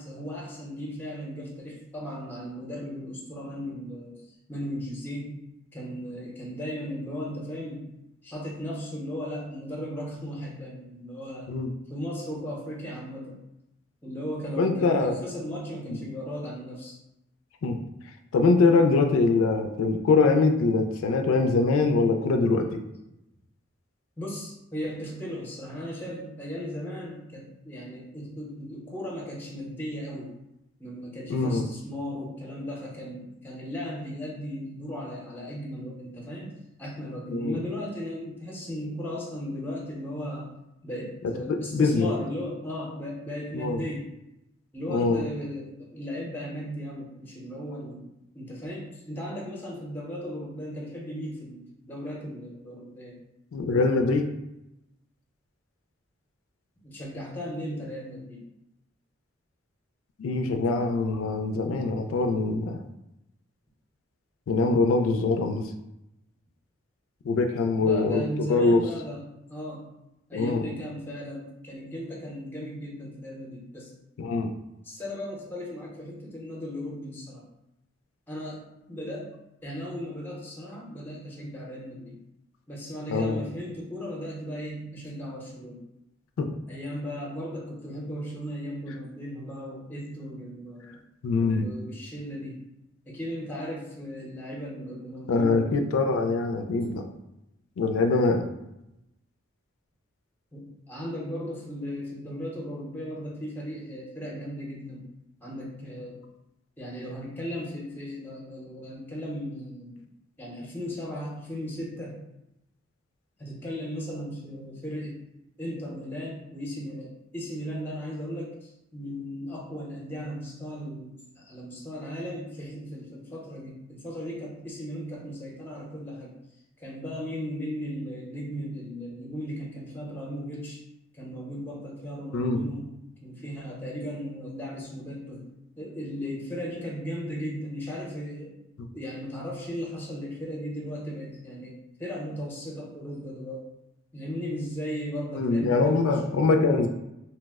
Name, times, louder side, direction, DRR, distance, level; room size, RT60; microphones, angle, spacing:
voice 1, 0.0-4.2 4.5-5.4 5.7-7.9 8.2-11.5 11.9-13.3 14.0-17.0 24.2-30.3 30.8-36.5 36.8-40.5 40.8-44.1 44.7-48.1 48.3-53.2 56.8-58.4 67.8-69.9 70.3-73.9 74.8-77.4 78.3-79.3 79.6-82.2 82.7-85.8 86.7-91.0 91.4-92.6 93.1-95.9 100.5-105.0 105.4-106.2 106.8-110.0 110.4-112.2 113.4-115.2 115.6-126.3 126.8-130.8 131.1-132.9 133.2-135.4 135.8-138.5 138.9-143.6 144.1-146.4, equal, 10° left, -3 dB, 0.6 m, -36 dB
voice 2, 14.6-15.1 15.9-16.0 17.6-17.8 18.3-22.8 31.3-31.6 37.3-37.6 41.5-42.1 43.5-43.8 44.9-45.3 53.5-54.3 60.2-62.8 64.5-65.6 67.2-68.2 68.5-68.8 70.3-70.7 74.2-74.5 83.1-83.4 86.4-86.5 91.2-91.7 95.3-97.1 97.8-98.4 132.3-132.6 145.3-146.9, left 3 dB, 90° left, 5 dB, 0.3 m, -23 dB
2.8 x 2.0 x 3.4 m, 0.88 s
head